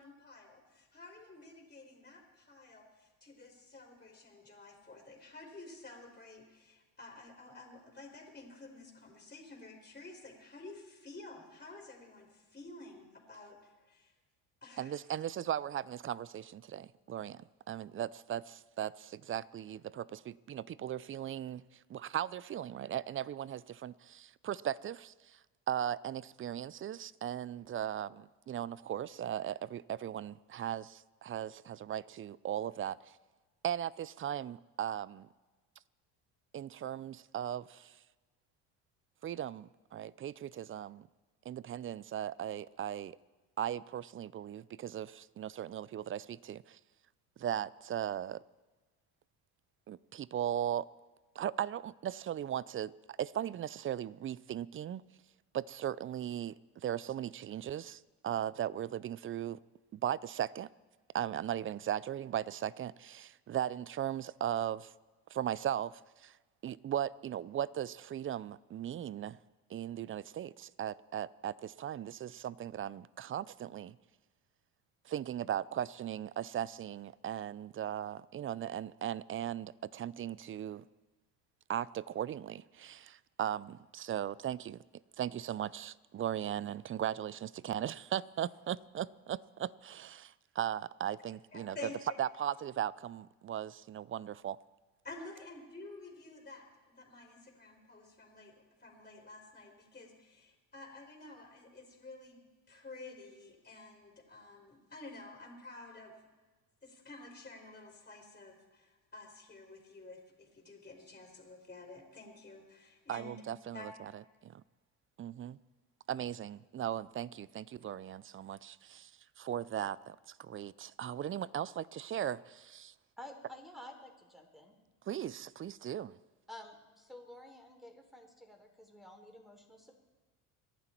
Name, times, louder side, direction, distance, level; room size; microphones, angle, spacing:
voice 1, 0.0-14.1 14.6-15.0 91.5-91.9 95.0-98.5 98.8-102.4 102.7-106.1 106.8-113.3 113.7-113.9, left 2 dB, 20° left, 4.4 m, -51 dB
voice 2, 14.8-21.6 21.9-25.4 25.7-33.1 33.6-35.3 36.5-38.0 39.2-41.1 41.4-43.2 43.6-46.8 47.4-48.4 49.9-50.9 51.4-52.9 53.2-55.0 55.5-59.6 59.9-60.7 61.1-64.9 65.3-66.4 66.6-69.4 69.7-74.0 75.1-80.9 81.7-84.8 85.2-91.8 92.2-94.6 113.1-114.1 114.4-114.6 115.2-115.6 116.1-119.1 119.4-122.9 125.1-126.2, right 10 dB, 30° right, 0.5 m, -38 dB
voice 3, 123.2-124.8 126.5-129.9, left 1 dB, ahead, 3.7 m, -52 dB
27.0 x 11.5 x 4.5 m
supercardioid pair, 85°, 40 cm